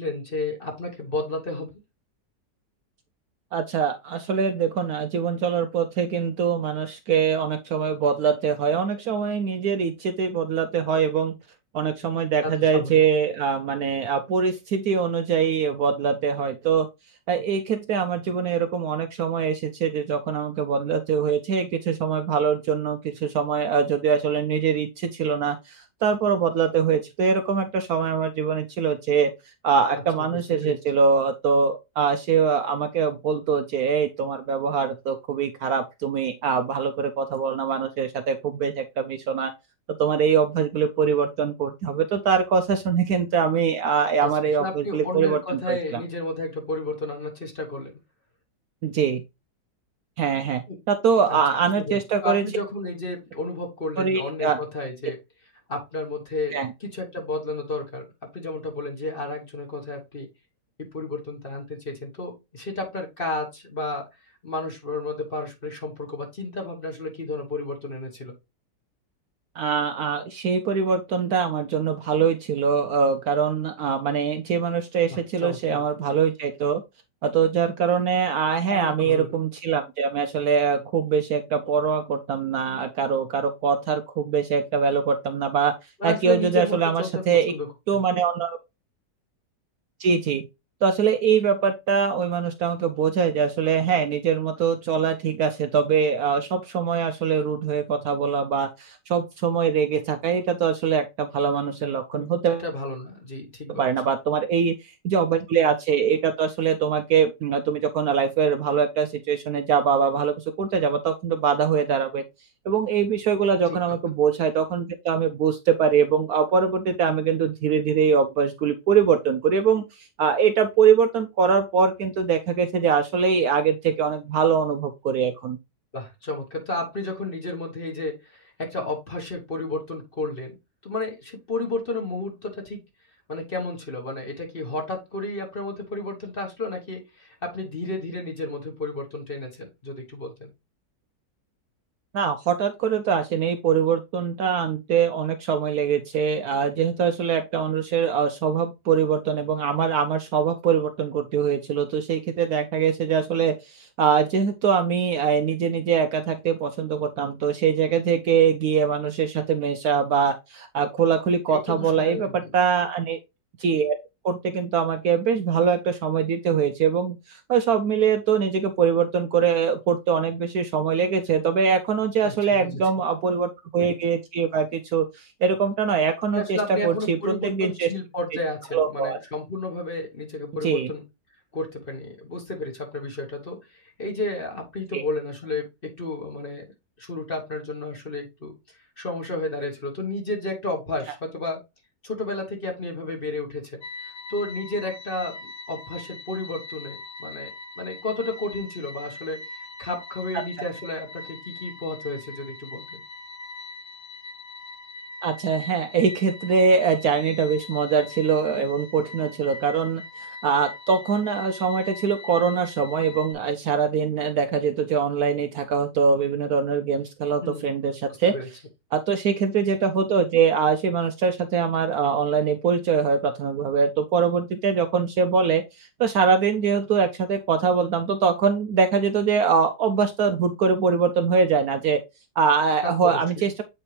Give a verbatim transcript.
বললেন যে আপনাকে বদলাতে হবে। আচ্ছা, আসলে দেখুন আ জীবন চলার পথে কিন্তু মানুষকে অনেক সময় বদলাতে হয়। অনেক সময় নিজের ইচ্ছেতেই বদলাতে হয় এবং অনেক সময় তা দেখা তো যায় যে স্বাভাবিক। আ মানে আ পরিস্থিতি অনুযায়ী বদলাতে হয়। তো আ এই ক্ষেত্রে আমার জীবনে এরকম অনেক সময় এসেছে যে যখন আমাকে বদলাতে হয়েছে কিছু সময় ভালোর জন্য, কিছু সময় আ যদি আসলে নিজের ইচ্ছে ছিল না, তারপরও বদলাতে হয়েছে। তো এরকম একটা সময় আমার জীবনে ছিল যে আ একটা আচ্ছা মানুষ বুঝতে পেরেছি। এসেছিল তো আ সে আমাকে বলত যে, "এই তোমার ব্যবহার তো খুবই খারাপ। তুমি আ ভালো করে কথা বলো না, মানুষের সাথে খুব বেশি একটা মিশো না। তো তোমার এই অভ্যাসগুলো পরিবর্তন করতে হবে।" তো তার কথা শুনে কিন্তু আমি আ আচ্ছা আমার এই আসলে আপনি অভ্যাসগুলি অন্যের পরিবর্তন কথায় করেছিলাম। নিজের মধ্যে একটা পরিবর্তন আনার চেষ্টা করলেন। জি। হ্যাঁ, হ্যাঁ। উ তা তো আ আচ্ছা বুঝতে আনার পেরেছি। চেষ্টা তো আপনি করেছি যখন এই যে অনুভব করলেন করি অন্যের আ কথায় যে জি, আপনার মধ্যে হ্যাঁ, কিছু একটা বদলানো দরকার। আপনি যেমনটা বললেন যে আরেকজনের কথায় আপনি এই পরিবর্তনটা আনতে চেয়েছেন। তো সেটা আপনার কাজ বা মানুষের মধ্যে পারস্পরিক সম্পর্ক বা চিন্তাভাবনা আসলে কি ধরনের পরিবর্তন এনেছিল? আ আ সেই পরিবর্তনটা আমার জন্য ভালোই ছিল। আ কারণ আ মানে যে মানুষটা বাহ! এসেছিল সে চমৎকার। আমার ভালোই চাইতো। আ তো যার কারণে আ হ্যাঁ, তাহলে আমি তো ভালোই। এরকম ছিলাম যে আমি আসলে আ খুব বেশি একটা পরোয়া করতাম না কারো, কারো কথার খুব বেশি একটা ভ্যালু করতাম না বা আ মানে আসলে কেউ যদি নিজের আসলে মতো আমার চলতে সাথে পছন্দ একটু করতেন। মানে অন্য জি, জি। তো আসলে এই ব্যাপারটা ওই মানুষটা আমাকে বোঝায় যে আসলে হ্যাঁ, নিজের মতো চলা ঠিক আছে। তবে আ সবসময় আসলে রুড হয়ে কথা বলা বা সবসময় রেগে থাকা এটা তো আসলে একটা ভালো মানুষের লক্ষণ হতে এটা ভালো না। জি, ঠিক পারে না বলেছেন। বা তোমার এই যে অভ্যাসগুলি আছে এটা তো আসলে তোমাকে উম তুমি যখন লাইফ এর ভালো একটা সিচুয়েশন এ যাবা বা ভালো কিছু করতে যাবা তখন তো বাধা হয়ে দাঁড়াবে। এবং এই বিষয়গুলা যখন ঠিক আমাকে কথা। বোঝায় তখন কিন্তু আমি বুঝতে পারি এবং আ পরবর্তীতে আমি কিন্তু ধীরে, ধীরে এই অভ্যাসগুলি পরিবর্তন করি এবং আ এটা পরিবর্তন করার পর কিন্তু দেখা গেছে যে আসলেই আগের থেকে অনেক ভালো অনুভব করি এখন। বাহ! চমৎকার। তো আপনি যখন নিজের মধ্যে এই যে একটা অভ্যাসের পরিবর্তন করলেন, তো মানে সেই পরিবর্তনের মুহূর্তটা ঠিক মানে কেমন ছিল? মানে এটা কি হঠাৎ করেই আপনার মধ্যে পরিবর্তনটা আসলো? নাকি আপনি ধীরে, ধীরে নিজের মধ্যে পরিবর্তনটা এনেছেন? যদি একটু বলতেন। না, হঠাৎ করে তো আসেনি। এই পরিবর্তনটা আনতে অনেক সময় লেগেছে। আ যেহেতু আসলে একটা মানুষের আ স্বভাব পরিবর্তন এবং আমার, আমার স্বভাব পরিবর্তন করতে হয়েছিল। তো সেই ক্ষেত্রে দেখা গেছে যে আসলে আ যেহেতু আমি আ নিজে, নিজে একা থাকতে পছন্দ করতাম। তো সেই জায়গা থেকে গিয়ে মানুষের সাথে মেশা বা আ খোলাখুলি কথা এটা তো বলা এই স্বাভাবিকই। ব্যাপারটা আনি জি, করতে কিন্তু আমাকে বেশ ভালো একটা সময় দিতে হয়েছে এবং আ সব মিলিয়ে তো নিজেকে পরিবর্তন করে করতে অনেক বেশি সময় লেগেছে। তবে এখনো যে আসলে আচ্ছা একদম বুঝেছি। আ পরিবর্তন হয়ে গিয়েছি বা কিছু এরকমটা নয়। এখনো মানে আসলে চেষ্টা আপনি এখনো করছি। প্রত্যেকদিন পরিবর্তনশীল চেষ্টা করি পর্যায়ে আছেন। ভালো মানে হওয়ার। সম্পূর্ণভাবে নিজেকে জি, পরিবর্তন করতে পারেননি। বুঝতে পেরেছি আপনার বিষয়টা। তো এই যে আপনি তো জি, বললেন আসলে একটু মানে শুরুটা আপনার জন্য আসলে একটু সমস্যা হয়ে দাঁড়িয়েছিল। তো নিজের যে একটা অভ্যাস হ্যাঁ, হয়তোবা ছোটবেলা থেকে আপনি এভাবে বেড়ে উঠেছেন। তো নিজের একটা অভ্যাসের পরিবর্তনে মানে, মানে কতটা কঠিন ছিল বা আসলে খাপ খাইয়ে আচ্ছা। নিতে আসলে আপনাকে কি, কি পোহাতে হয়েছে যদি একটু বলতেন? আচ্ছা হ্যাঁ, এই ক্ষেত্রে অ্যা জার্নিটা বেশ মজার ছিল এবং কঠিনও ছিল। কারণ আ তখন আ সময়টা ছিল করোনার সময় এবং আ সারাদিন দেখা যেত যে অনলাইনেই থাকা হতো। বিভিন্ন ধরনের গেমস খেলা হতো হুম, ফ্রেন্ডদের সাথে। বুঝতে পেরেছি। আ তো সেক্ষেত্রে যেটা হতো যে আ সেই মানুষটার সাথে আমার আ অনলাইনে পরিচয় হয় প্রাথমিকভাবে। তো পরবর্তীতে যখন সে বলে, তো সারাদিন যেহেতু একসাথে কথা বলতাম, তো তখন দেখা যেত যে অ অভ্যাসটা হুট করে পরিবর্তন হয়ে যায় না যে আ তা হ তো আমি অবশ্যই। চেষ্টা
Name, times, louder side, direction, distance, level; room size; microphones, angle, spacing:
voice 1, 0.0-1.7 12.1-13.0 30.6-30.7 44.2-44.3 44.6-48.0 50.7-50.8 51.3-51.4 51.9-55.2 55.7-56.5 56.8-60.3 60.8-64.0 64.4-68.3 75.4-75.6 78.7-79.4 86.0-87.7 87.9-88.1 102.1-102.3 102.6-103.8 125.9-130.6 130.8-132.8 133.3-140.5 161.5-162.5 172.2-172.3 172.6-172.8 176.3-181.0 181.5-183.6 184.0-186.6 187.0-188.5 189.0-191.6 192.0-197.5 197.8-199.4 199.8-203.0 217.4-217.6 218.3-218.5 232.8-233.5, left 2 dB, 35° left, 1.4 m, -31 dB
voice 2, 3.5-11.3 11.7-16.9 17.3-29.3 29.6-39.5 40.0-46.0 48.8-49.2 50.2-50.6 50.9-52.4 54.0-54.6 56.5-56.7 69.6-76.8 77.2-85.7 86.0-87.5 87.9-88.6 90.0-90.4 90.8-102.6 103.7-112.2 112.7-125.6 142.1-163.2 163.6-163.9 164.2-177.9 178.7-179.2 180.6-180.9 184.9-185.0 205.2-218.3 218.9-232.0 232.4-233.6, right 6 dB, 70° right, 0.9 m, -23 dB
sound 1, 193.8-213.3, left 2 dB, 55° left, 1.5 m, -40 dB
7.7 x 4.3 x 3.2 m
omnidirectional pair, 1.9 m